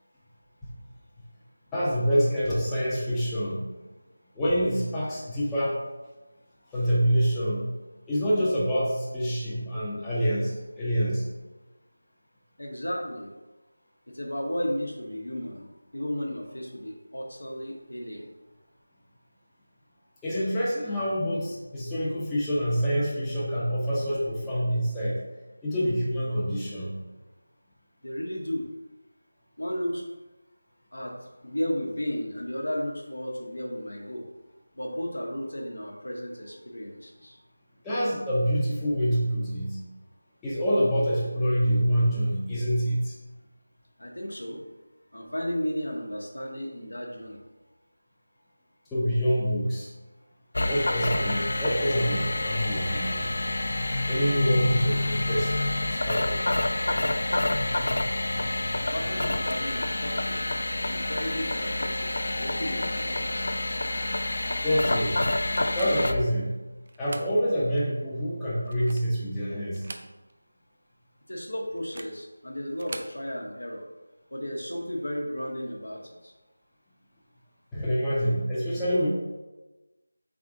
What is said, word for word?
That's the best kind of science fiction when it sparks deeper contemplation. It's not just about spaceship and aliens. Aliens. Exactly. It's about what it means to be human, even when you're faced with the utterly alien. It's interesting how both historical fiction and science fiction can offer such profound insight into the human condition. They really do. One looks at where we've been, and the other looks forward to where we might go. But both are rooted in our present experiences. That's a beautiful way to put it. It's all about exploring the human journey, isn't it? I think so. I'm finding meaning and understanding in that journey. So beyond books, what else have you what else have you found you reading? Any new hobbies of interest sparking? I've been dabbling in pottery. I'm incredibly therapeutic, working with my hands. Poetry. That's amazing. I've always admired people who can create things with their hands. It's a slow process and there's a lot of trial and error, but there's something very grounding about it. I can imagine, especially with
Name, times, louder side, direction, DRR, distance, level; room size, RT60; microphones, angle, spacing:
voice 1, 1.7-3.7 4.3-5.8 6.7-7.7 8.1-11.2 20.2-25.2 25.6-26.9 37.8-39.8 40.4-43.1 48.9-49.9 50.7-53.5 54.1-55.5 55.9-56.5 64.6-65.2 65.7-66.6 67.0-69.9 77.7-79.1, equal, 5° left, -10 dB, 0.6 m, -26 dB
voice 2, 12.6-13.3 14.1-15.7 15.9-18.3 28.0-28.7 29.6-30.0 30.9-31.1 31.4-34.2 34.8-37.4 44.0-44.6 45.1-47.4 58.8-60.4 60.9-62.1 62.4-63.5 71.3-73.8 74.3-76.3, equal, 80° left, 0 dB, 0.8 m, -34 dB
sound 1, 50.5-66.1, left 1 dB, 55° left, 0.3 m, -28 dB
sound 2, 65.5-66.2 66.9-67.3 67.8-67.9 68.6-69.2 69.7-70.5 70.7-70.8 71.8-72.2 72.7-73.2, right 2 dB, 40° right, 0.3 m, -43 dB
3.5 x 2.5 x 3.6 m, 1.1 s
figure-of-eight pair, 170°, 0 cm